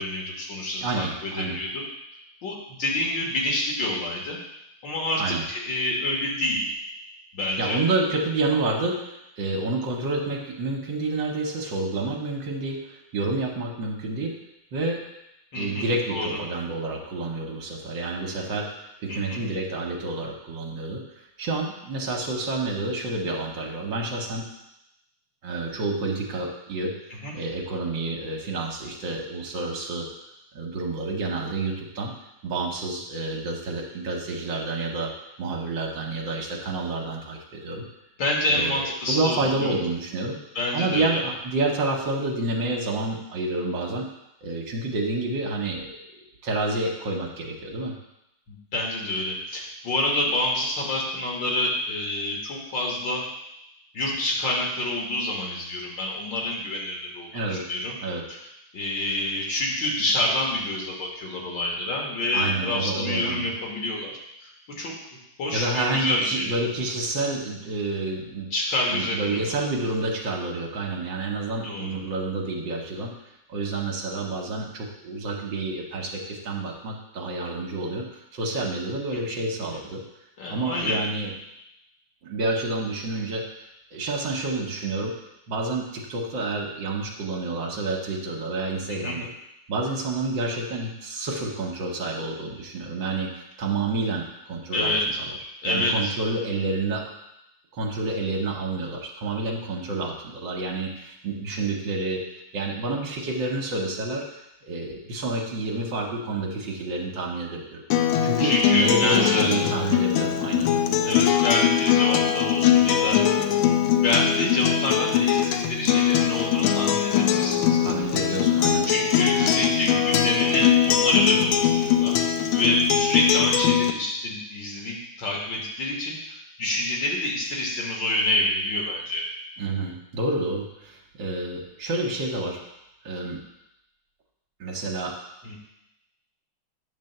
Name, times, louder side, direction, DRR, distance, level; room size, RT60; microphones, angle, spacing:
voice 1, 0.0-1.8 2.4-4.4 4.8-6.7 7.3-7.8 15.5-16.4 19.1-19.4 27.2-27.4 38.2-39.7 40.6-41.2 48.5-53.2 53.9-58.0 58.3-58.4 58.7-64.9 65.4-66.5 68.5-69.6 71.6-72.0 79.3-79.4 80.4-81.0 88.9-89.2 94.7-95.0 95.6-96.1 108.1-109.6 111.0-113.4 114.0-118.1 118.9-122.2 122.5-129.2 135.4-135.6, left 1 dB, 60° left, -2 dB, 2.1 m, -27 dB
voice 2, 0.8-1.6 5.2-5.4 7.6-14.4 14.7-15.0 15.5-21.0 21.4-24.4 25.4-26.9 27.3-30.1 30.5-32.1 32.4-35.1 35.4-37.9 38.5-40.4 40.7-44.1 44.4-46.0 46.4-47.9 57.3-57.6 58.0-58.2 62.3-63.5 65.5-68.5 68.9-73.1 73.5-80.0 80.5-81.3 82.2-83.4 83.9-85.1 85.5-89.3 89.7-95.3 95.6-97.0 97.7-102.2 102.5-104.2 104.6-107.8 108.2-110.8 111.0-111.2 117.8-118.9 119.4-119.5 129.6-132.6 133.0-133.4 134.6-135.1, right 2 dB, 65° right, 0 dB, 1.6 m, -29 dB
Acoustic guitar, 107.9-123.9, left 10 dB, 80° left, 1.4 m, -21 dB
9.0 x 3.4 x 6.6 m, 0.84 s
omnidirectional pair, 2.3 m